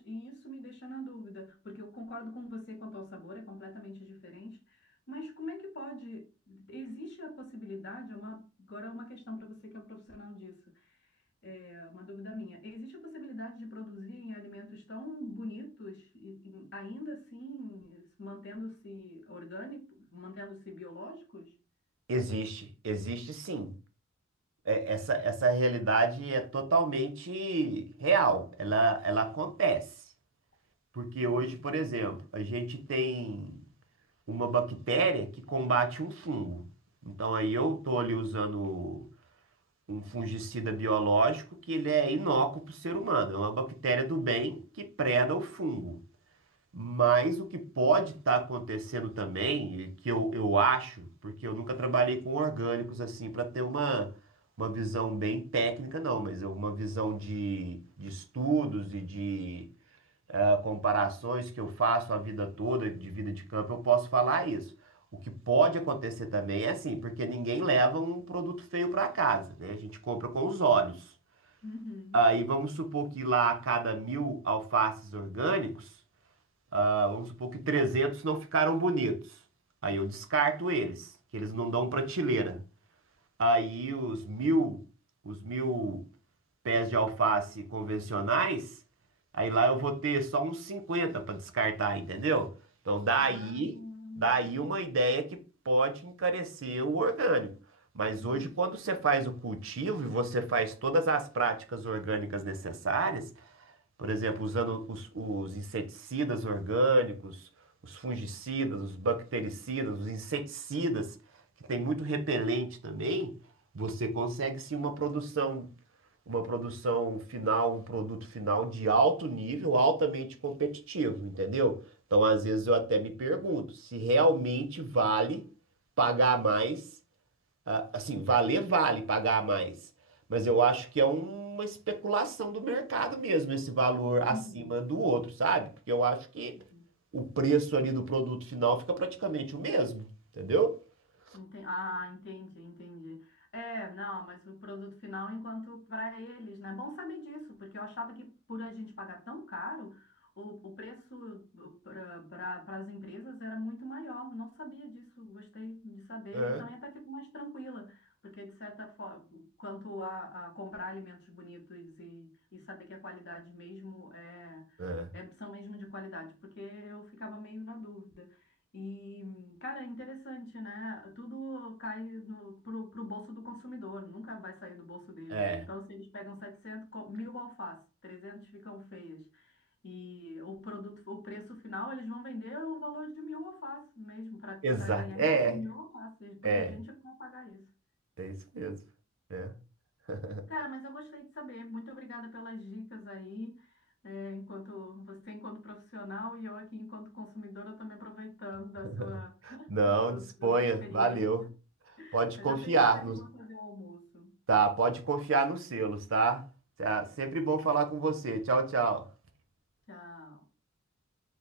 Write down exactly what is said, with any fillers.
E isso me deixa na dúvida, porque eu concordo com você quanto ao sabor, é completamente diferente. Mas como é que pode? Existe a possibilidade, uma, agora é uma questão para você que é um profissional disso, é uma dúvida minha. Existe a possibilidade de produzir alimentos tão bonitos e, e ainda assim mantendo-se orgânicos, mantendo-se biológicos? Existe, existe sim. É, essa, essa realidade é totalmente real, ela, ela acontece. Porque hoje, por exemplo, a gente tem uma bactéria que combate um fungo. Então aí eu estou ali usando um fungicida biológico que ele é inócuo para o ser humano. É uma bactéria do bem que preda o fungo. Mas o que pode estar tá acontecendo também, que eu, eu acho, porque eu nunca trabalhei com orgânicos assim para ter uma, uma visão bem técnica não, mas uma visão de, de estudos e de uh, comparações que eu faço a vida toda, de vida de campo, eu posso falar isso. O que pode acontecer também é assim, porque ninguém leva um produto feio para casa, né? A gente compra com os olhos. Uhum. Aí vamos supor que lá a cada mil alfaces orgânicos, uh, vamos supor que trezentos não ficaram bonitos. Aí eu descarto eles, que eles não dão prateleira. Aí os mil, os mil pés de alface convencionais, aí lá eu vou ter só uns cinquenta para descartar, entendeu? Então daí... Daí uma ideia que pode encarecer o orgânico. Mas hoje, quando você faz o cultivo e você faz todas as práticas orgânicas necessárias, por exemplo, usando os, os inseticidas orgânicos, os fungicidas, os bactericidas, os inseticidas, que tem muito repelente também, você consegue sim uma produção, uma produção final, um produto final de alto nível, altamente competitivo, entendeu? Então, às vezes, eu até me pergunto se realmente vale pagar mais. Assim, valer vale pagar mais. Mas eu acho que é uma especulação do mercado mesmo, esse valor acima do outro, sabe? Porque eu acho que o preço ali do produto final fica praticamente o mesmo, entendeu? Ah, entendi, entendi. É, não, mas o produto final, enquanto para eles, né? É bom saber disso, porque eu achava que por a gente pagar tão caro... O, o preço para as empresas era muito maior, não sabia disso, gostei de saber, é. Também até fico mais tranquila, porque de certa forma, quanto a, a comprar alimentos bonitos e, e saber que a qualidade mesmo é, é. é são mesmo de qualidade, porque eu ficava meio na dúvida. E, cara, é interessante, né? Tudo cai no, pro, pro bolso do consumidor, nunca vai sair do bolso dele. É. Então, se eles pegam setecentos, mil alfaces, trezentos ficam feias. E o produto, o preço final, eles vão vender o valor de mil alfaces mesmo, para ganhar é. mil alfaces. É. A gente vai pagar isso. É isso mesmo. É. Cara, mas eu gostei de saber. Muito obrigada pelas dicas aí. É, enquanto você, enquanto profissional, e eu aqui, enquanto consumidora, também aproveitando da sua... Não, disponha. Valeu. Pode eu confiar. No... fazer o almoço. Tá, pode confiar nos selos, tá? É sempre bom falar com você. Tchau, tchau.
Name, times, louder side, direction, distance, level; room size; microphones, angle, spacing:
voice 1, 0.0-10.7 11.4-21.5 71.6-72.2 93.2-94.6 98.2-98.8 134.3-134.7 136.6-136.9 141.3-168.4 168.7-179.5 179.8-187.7 190.5-201.5 202.0-204.3 209.9-210.4, left 1 dB, 60° left, 0.9 m, -43 dB
voice 2, 22.1-23.7 24.7-29.9 31.0-33.6 34.3-36.6 37.0-39.0 39.9-46.0 46.7-54.1 54.6-59.7 60.3-64.7 65.5-71.0 72.1-75.7 76.7-79.2 79.8-82.6 83.4-84.8 85.2-86.0 86.6-88.7 89.4-92.5 92.9-93.8 94.2-95.3 95.7-97.5 97.9-103.2 104.0-107.4 107.8-111.1 111.7-113.3 113.7-115.7 116.3-121.8 122.1-125.4 126.0-126.8 127.7-129.8 130.3-136.5 137.1-140.1 140.4-140.8 156.3-156.6 164.8-165.1 175.3-175.6 184.6-185.6 186.4-186.8 188.2-188.8 189.3-189.5 190.1-190.4 199.0-199.1 199.7-201.4 202.1-203.2 204.5-206.4 206.8-209.1, right 3 dB, 85° right, 0.6 m, -29 dB
3.2 x 2.0 x 4.1 m
head